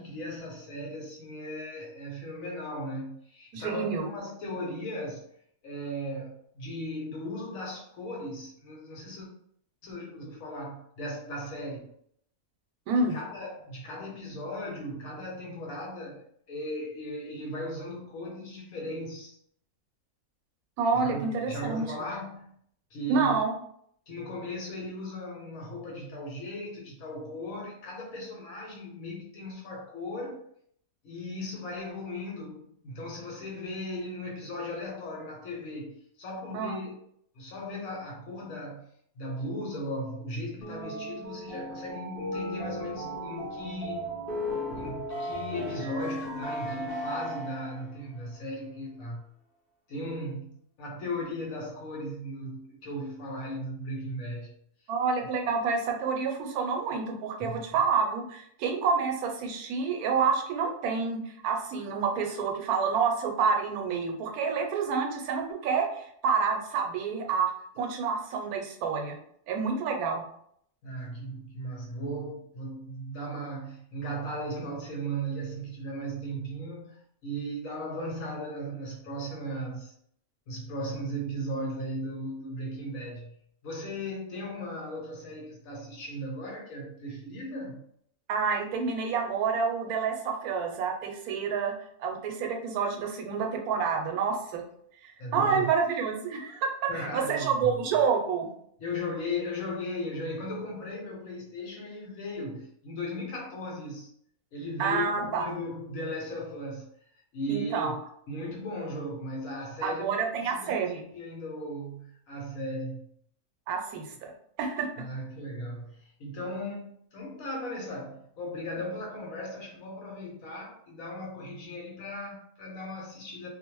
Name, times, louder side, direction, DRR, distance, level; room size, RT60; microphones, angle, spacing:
voice 1, 0.0-5.2 5.6-9.3 9.8-11.9 13.1-16.2 16.5-19.4 20.9-22.5 22.9-23.3 24.1-30.4 31.0-36.9 37.3-38.8 39.2-44.0 44.7-49.2 49.9-50.5 50.8-54.5 57.4-57.7 70.8-79.9 80.5-83.3 83.6-87.8 95.2-95.7 96.9-97.8 98.8-104.1 104.5-106.8 107.3-108.0 108.3-110.1 110.4-113.1 115.0-123.5, equal, 70° left, -1 dB, 1.1 m, -37 dB
voice 2, 3.5-4.1 12.9-13.2 20.8-21.9 23.1-23.5 36.5-36.8 54.9-69.2 69.5-70.2 88.3-94.6 95.0-98.5 104.8-105.5 107.5-107.9 109.8-111.0 113.7-114.3 114.6-114.9, right 5 dB, 80° right, 3 dB, 1.1 m, -28 dB
sound 1, 40.6-47.9, equal, 45° left, 0.8 m, -35 dB
2.5 x 2.2 x 3.0 m, 0.67 s
omnidirectional pair, 1.6 m